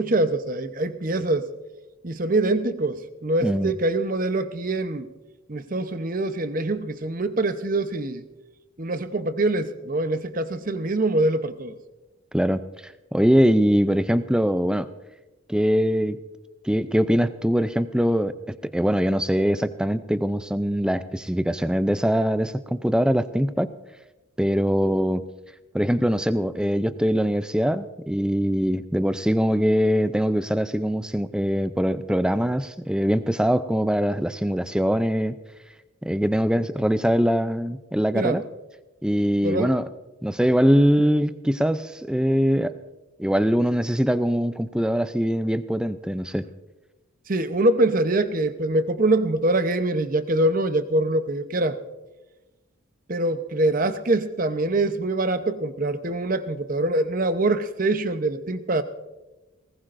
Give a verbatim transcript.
muchas, o sea, hay, hay piezas y son idénticos. No es mm. de que hay un modelo aquí en, en Estados Unidos y en México que son muy parecidos y, y no son compatibles, ¿no? En este caso es el mismo modelo para todos. Claro. Oye, y por ejemplo, bueno, ¿qué, qué, qué opinas tú, por ejemplo? Este, eh, bueno, yo no sé exactamente cómo son las especificaciones de, esa, de esas computadoras, las ThinkPad, pero, por ejemplo, no sé, po, eh, yo estoy en la universidad y de por sí como que tengo que usar así como simu- eh, pro- programas eh, bien pesados como para las, las simulaciones eh, que tengo que hacer- realizar en la, en la carrera. Mira, Y bueno, bueno, no sé, igual quizás, eh, igual uno necesita como un computador así bien, bien potente, no sé. sí, uno pensaría que pues me compro una computadora gamer y ya quedó, no, ya corro lo que yo quiera. Pero creerás que es- también es muy barato comprarte una computadora, una, una workstation del ThinkPad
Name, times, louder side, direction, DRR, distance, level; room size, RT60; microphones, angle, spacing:
voice 1, 0.0-1.5 2.0-5.1 5.5-8.2 8.8-11.8 38.1-38.4 39.4-39.7 47.3-51.8 53.1-58.8, right 2 dB, 40° right, 10 dB, 0.8 m, -24 dB
voice 2, 12.3-14.9 15.5-16.2 16.6-18.4 18.7-23.7 24.4-25.2 25.7-35.4 36.0-38.4 39.0-39.9 40.2-42.7 43.2-46.5, equal, 5° right, 12 dB, 0.4 m, -22 dB
20.0 x 19.0 x 2.6 m, 1.1 s
head